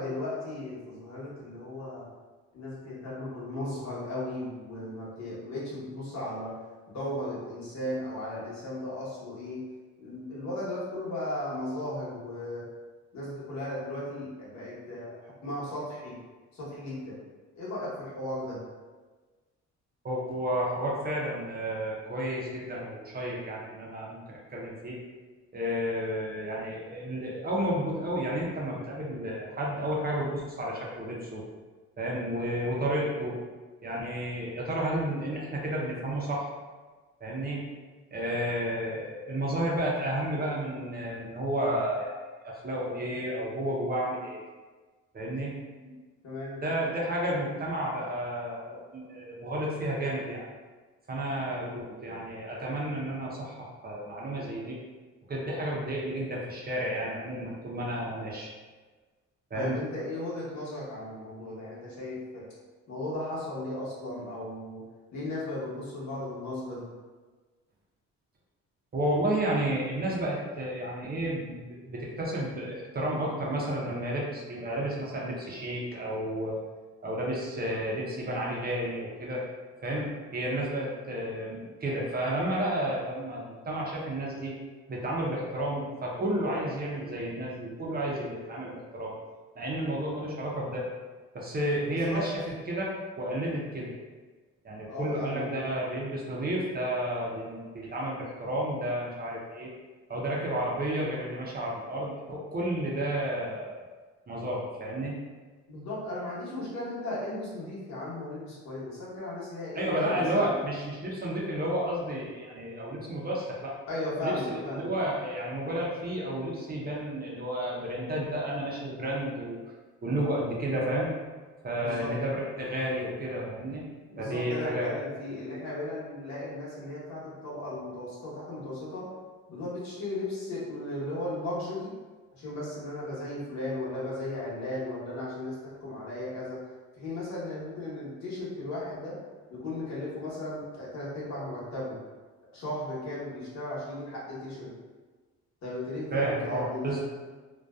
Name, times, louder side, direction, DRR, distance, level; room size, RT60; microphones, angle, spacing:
voice 1, 0.0-2.1 2.5-6.6 6.9-9.6 10.0-12.7 13.1-16.2 16.5-17.2 17.5-18.6 45.8-45.9 46.2-46.6 51.6-51.9 59.5-62.5 62.9-64.8 65.1-66.9 91.9-92.3 94.9-95.7 105.7-110.5 113.9-114.9 121.8-122.2 124.1-129.1 129.5-131.9 132.3-136.6 137.0-139.2 139.5-142.0 142.5-144.7 145.6-147.0, left 1 dB, 65° left, -7 dB, 1.1 m, -36 dB
voice 2, 20.0-25.0 25.5-31.4 32.0-33.4 33.8-36.4 37.2-37.6 38.1-42.2 42.4-44.4 45.1-45.5 46.6-50.5 51.1-54.8 55.3-58.5 59.5-59.8 68.9-76.6 77.0-79.4 79.8-84.5 84.9-89.2 89.6-90.9 91.3-92.3 92.7-93.9 94.6-99.7 100.1-103.8 104.3-105.2 109.7-113.7 114.2-119.6 120.0-121.2 121.6-123.8 124.2-125.0 146.1-147.0, right 1 dB, 30° right, -4 dB, 0.5 m, -31 dB
2.5 x 2.2 x 2.3 m, 1.3 s
cardioid pair, 90°, 30 cm